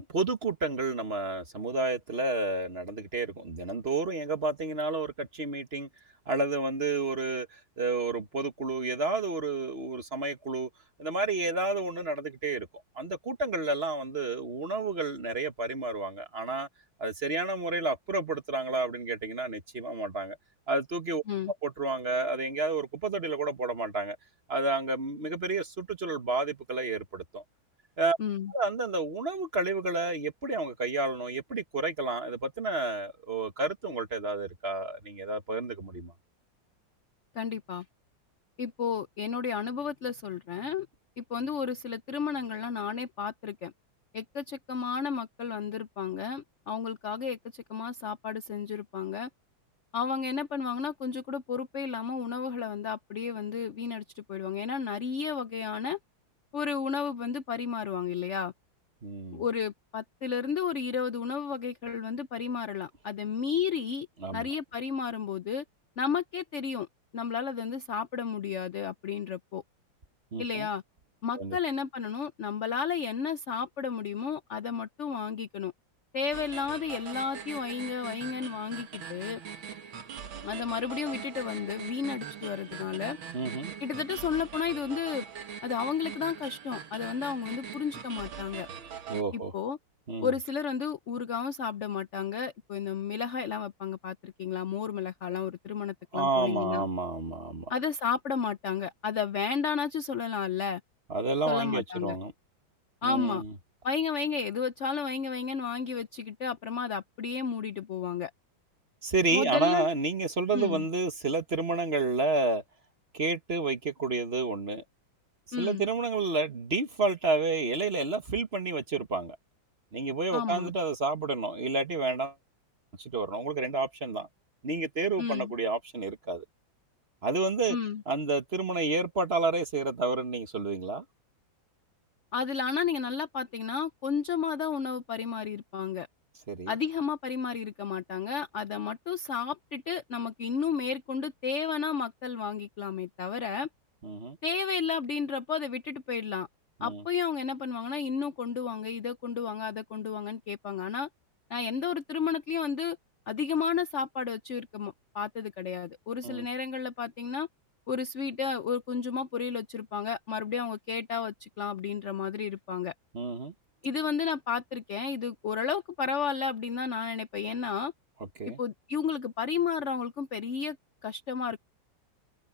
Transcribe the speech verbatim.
பொதுக்கூட்டங்கள் நம்ம சமுதாயத்துல நடந்துகிட்டே இருக்கும். தினந்தோறும் எங்க பார்த்தீங்கனாலும் ஒரு கட்சி மீட்டிங் அல்லது வந்து ஒரு அ ஒரு பொதுக்குழு, ஏதாவது ஒரு ஒரு சமயக்குழு, இந்த மாரி ஏதாவது ஒண்ணு நடந்துகிட்டே இருக்கும். அந்த கூட்டங்கள்லலாம் வந்து உணவுகள் நெறைய பரிமாறுவாங்க. ஆனா, அது சரியான முறையில அப்புறப்படுத்துறாங்களா அப்படின்னு கேட்டீங்கன்னா, நிச்சயமா மாட்டாங்க. அத தூக்கி ம். ஓரமா போட்டுருவாங்க. அது எங்கேயாவது ஒரு குப்பை தொட்டியில கூட போட மாட்டாங்க. அது அங்க மிகப்பெரிய சுற்றுச்சூழல் பாதிப்புகள ஏற்படுத்தும். அ ம். வந்து அந்த உணவு கழிவுகள எப்படி அவங்க கையாளணும்? எப்படி குறைக்கலாம்? இத பத்தின ஒ கருத்து உங்கள்ட்ட ஏதாவது இருக்கா? நீங்க ஏதாவது பகிர்ந்துக்க முடியுமா? கண்டிப்பா. இப்போ என்னுடைய அனுபவத்துல சொல்றேன். இப்போ வந்து ஒரு சில திருமணங்கள்லாம் நானே பார்த்துருக்கேன். எக்கச்சக்கமான மக்கள் வந்திருப்பாங்க. அவங்களுக்காக எக்கச்சக்கமா சாப்பாடு செஞ்சிருப்பாங்க. அவங்க என்ன பண்ணுவாங்கன்னா, கொஞ்சம் கூட பொறுப்பே இல்லாம உணவுகள வந்து அப்படியே வந்து வீணடிச்சுட்டு போயிடுவாங்க. ஏன்னா, நெறைய வகையான ஒரு உணவு வந்து பரிமாறுவாங்க இல்லையா? ம். ஒரு பத்திலிருந்து ஒரு இருபது உணவு வகைகள் வந்து பரிமாறலாம். அத மீறி ஆமா. நெறைய பரிமாறும்போது, நமக்கே தெரியும். நம்மளால அத வந்து சாப்பிட முடியாது அப்படின்றப்போ, ம்ஹ்ம். இல்லையா? மக்கள் கண்டிப்பா. என்ன பண்ணணும், நம்பளால என்ன சாப்பிட முடியுமோ, அத மட்டும் வாங்கிக்கணும். தேவையில்லாத எல்லாத்தையும் வைங்க, வைங்கன்னு வாங்கிக்கிட்டு, அத மறுபடியும் விட்டுட்டு வந்து வீணடிச்சுட்டு வரதுனால, ம்ஹ்ம். கிட்டத்தட்ட சொல்லப்போனா இது வந்து அது அவங்களுக்கு தான் கஷ்டம். அத வந்து அவங்க வந்து புரிஞ்சுக்க மாட்டாங்க. ஓஹோ! இப்போ ம். ஒரு சிலர் வந்து ஊறுகாவும் சாப்பிட மாட்டாங்க. இப்போ இந்த மிளகாய்லாம் வைப்பாங்க பார்த்துருக்கீங்களா? மோர் மிளகாய்லாம் ஒரு திருமணத்துக்குலாம் ஆமா, போனீங்கன்னா, ஆமா, ஆமா, ஆமா. அத சாப்பிட மாட்டாங்க. அத வேண்டானாச்சும் சொல்லலாம்ல. அதெல்லாம் சொல்ல வாங்கி மாட்டாங்க. வச்சுருவாங்க. ஆமா. ம். வைங்க வைங்க எது வச்சாலும் வைங்க வைங்கன்னு வாங்கி வச்சுக்கிட்டு, அப்புறமா அத அப்படியே மூடிட்டு போவாங்க. சரி, ஆனா முதல்ல நீங்க சொல்றது ம், வந்து சில திருமணங்கள்ல கேட்டு வைக்கக்கூடியது ஒண்ணு. சில ம். திருமணங்கள்ல டீஃபால்ட்டாவே இலையில எல்லாம் ஃபில் பண்ணி வச்சிருப்பாங்க. நீங்க போய் ஆமா. உட்காந்துட்டு அத சாப்பிடணும். இல்லாட்டி வேண்டாம் வச்சுட்டு வரணும். உங்களுக்கு ரெண்டு ஆப்ஷன் தான். நீங்க தேர்வு ம், பண்ணக்கூடிய ஆப்ஷன் இருக்காது. அது வந்து ம். அந்த திருமண ஏற்பாட்டாளரே செய்ற தவறுன்னு நீங்க சொல்லுவீங்களா? அதுல ஆனா நீங்க நல்லா பார்த்தீங்கன்னா, கொஞ்சமா தான் உணவு பரிமாறியிருப்பாங்க. சரி. அதிகமா பரிமாறி இருக்க மாட்டாங்க. அத மட்டும் சாப்ட்டுட்டு, நமக்கு இன்னும் மேற்கொண்டு தேவனா மக்கள் வாங்கிக்கலாமே தவிர, ம்ஹ்ம். தேவையில்ல அப்டின்றப்போ அத விட்டுட்டு போயிடலாம். ம். அப்பயும் அவங்க என்ன பண்ணுவாங்கன்னா, இன்னும் கொண்டு வாங்க, இத கொண்டு வாங்க, அத கொண்டு வாங்கன்னு கேட்பாங்க. ஆனா, நான் எந்த ஒரு திருமணத்திலயும் வந்து அதிகமான சாப்பாடு வச்சு இருக்க ம பார்த்தது கிடையாது. ஒரு சில ம். நேரங்கள்ல பார்த்தீங்கன்னா, ஒரு ஸ்வீட்ட ஒரு கொஞ்சமா பொரியல் வச்சிருப்பாங்க. மறுபடியும் அவங்க கேட்டா வச்சுக்கலாம் அப்டின்ற மாதிரி இருப்பாங்க. ம்ஹ்ம். இது வந்து நான் பார்த்துருக்கேன். இது ஓரளவுக்கு பரவால்ல அப்டின்னு தான் நான் நெனைப்பேன். ஏன்னா, ஓகே. இப்போ இவங்களுக்கு பரிமாறுறவங்களுக்கும் பெரிய கஷ்டமா இருக்கும்.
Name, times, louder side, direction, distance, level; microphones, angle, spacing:
voice 1, 0.0-5.9 6.3-10.7 11.0-12.7 12.9-16.7 17.0-20.4 20.7-21.2 21.6-24.2 24.5-27.4 28.0-28.2 28.5-36.1 59.0-59.4 64.2-64.5 70.3-70.7 71.4-71.6 83.3-83.7 89.1-89.5 90.1-90.3 96.1-97.7 101.1-102.3 103.0-103.5 109.0-112.6 113.1-114.8 115.6-119.4 119.9-122.3 123.0-124.3 124.6-126.4 127.2-127.8 128.1-131.0 136.5-136.7 144.0-144.4 146.8-147.0 156.2-156.5 163.1-163.5 168.4-168.6, right 3 dB, 35° right, 1.6 m, -30 dB
voice 2, 28.2-28.5 37.3-37.8 38.6-40.9 41.2-43.7 44.1-49.3 49.9-56.0 56.5-58.5 59.3-64.1 64.3-65.6 66.0-66.9 67.1-69.6 70.4-70.8 71.2-75.7 76.1-79.4 80.4-83.2 83.8-85.2 85.6-88.7 89.3-89.8 90.2-96.9 97.7-100.8 101.5-102.2 103.0-103.4 103.8-108.3 109.3-109.9 110.5-110.9 115.5-115.9 120.3-120.7 125.2-125.5 127.7-128.0 132.3-136.1 136.7-143.7 144.4-146.5 146.8-151.1 151.5-153.0 153.3-157.5 157.9-162.9 163.8-167.9 168.5-170.8 171.0-171.6, left 6 dB, 75° left, 0.6 m, -32 dB
sound 1, 76.3-89.2, right 7 dB, 80° right, 2.3 m, -42 dB
omnidirectional pair, 2.2 m